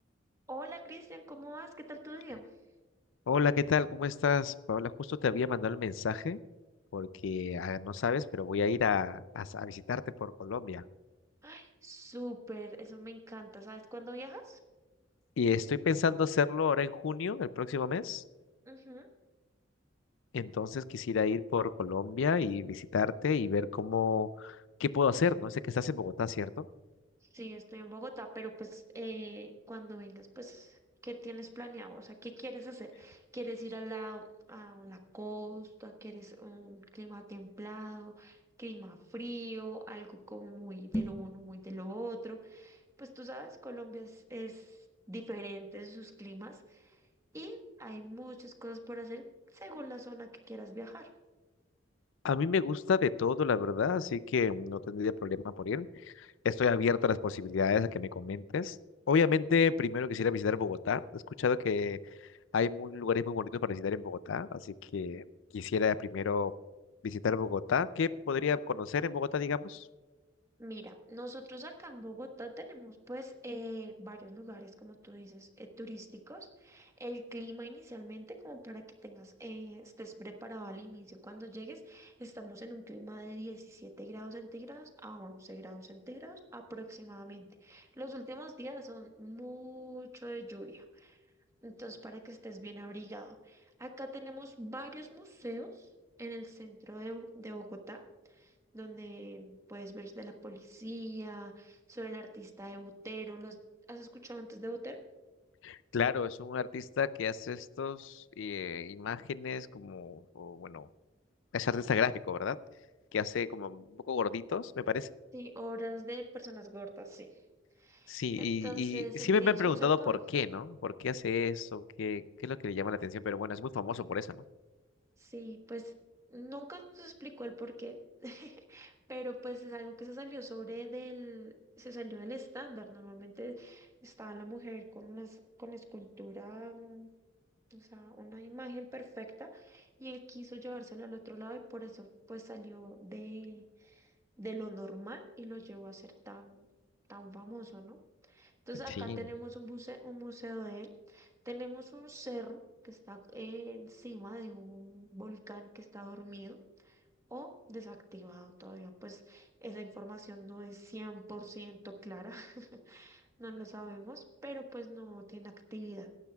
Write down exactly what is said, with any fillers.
Hola Cristian, ¿cómo vas? ¿Qué tal tu día? Hola, ¿qué tal? ¿Cómo estás? Paola, justo te había mandado el mensaje porque ah, no sabes, pero voy a ir a, a, a visitarte por Colombia. Súper, eso me encanta. ¿Sabes cuándo viajas? Y estoy pensando hacerlo ahora en junio, el próximo mes. Ujú. Entonces quisiera ir por Colombia y visitarte y ver cómo, qué puedo hacer, ¿no? Sé que estás en Bogotá, ¿cierto? Sí, estoy en Bogotá, pero pues eh, cuando vengas, pues, ¿qué tienes planeado? O sea, ¿qué quieres hacer? ¿Quieres ir a la, a la costa? ¿Quieres un clima templado, clima frío, algo como muy de lo uno, muy de lo otro? Pues tú sabes, Colombia es, es diferente en sus climas y hay muchas cosas por hacer según la zona que quieras viajar. A mí me gusta de todo, la verdad, así que no tendría problema por ir. Estoy abierto a las posibilidades a que me comentes. Obviamente, primero quisiera visitar Bogotá. He escuchado que hay un lugares muy bonitos para visitar en Bogotá, así que quisiera primero visitar Bogotá. ¿Qué podría conocer en Bogotá, digamos? Mira, nosotros acá en Bogotá tenemos pues eh, varios lugares, como tú dices, eh, turísticos. El clima inicialmente, como para que tengas, eh, estés preparado al inicio cuando llegues, estamos en un clima de diecisiete grados centígrados a once grados centígrados aproximadamente. Los últimos días son mucho de lluvia, entonces para que estés bien abrigado. Acá tenemos varios museos en el centro de, de Bogotá, donde puedes ver de la policía, sobre el artista de Botero. ¿Los has escuchado antes de Botero? Claro, es un artista que hace estos eh, imágenes como, o, bueno, es artista gráfico, ¿verdad? Que hace como un poco gorditos, me parece. Sí, obras de personas gordas, sí. Sí, y, y Entonces, él siempre me han tiene sus preguntado por qué, autor. ¿no? ¿Por qué hace eso? ¿Qué, qué es lo que le llama la atención? Pero bueno, es muy famoso por eso, ¿no? Sí, pues nunca nos explicó el por qué, pero pues es algo que se salió sobre del, se salió del estándar. Normalmente estaba la mujer con una, es- con escultura, mm, o sea, una imagen perfecta, y él quiso llevárselo al otro lado y por eso pues salió de, de lo normal y lo llevó a ser tan, tan famoso, ¿no? Entonces acá Sí. tenemos un museo, un museo de él, tenemos un cerro que está eh, encima de un volcán que está dormido o desactivado todavía, pues esa información no es cien por ciento clara, no lo sabemos, pero pues no tiene actividad.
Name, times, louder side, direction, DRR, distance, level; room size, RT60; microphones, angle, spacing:
voice 1, 0.5-2.5 11.4-14.6 18.7-19.1 27.2-47.0 47.3-49.2 49.5-51.1 70.6-91.2 91.6-95.9 96.2-103.6 103.9-105.0 115.3-117.4 117.8-120.2 125.2-125.9 126.3-137.1 137.7-146.6 147.1-148.0 148.2-152.6 152.8-156.6 156.8-157.0 157.3-166.1, right 1 dB, 15° right, 4 dB, 1.3 m, -44 dB
voice 2, 3.3-6.4 6.9-10.8 15.4-18.2 20.3-26.7 52.2-58.8 59.1-62.0 62.5-65.2 65.5-66.5 67.0-69.9 105.6-110.9 111.5-112.6 113.1-115.1 118.1-120.0 120.3-124.4 148.9-149.2, left 6 dB, 75° left, 16 dB, 0.4 m, -31 dB
sound 1, 40.8-41.3, right 1 dB, 10° left, 1.3 m, -35 dB
17.5 x 11.5 x 2.3 m, 1.2 s
head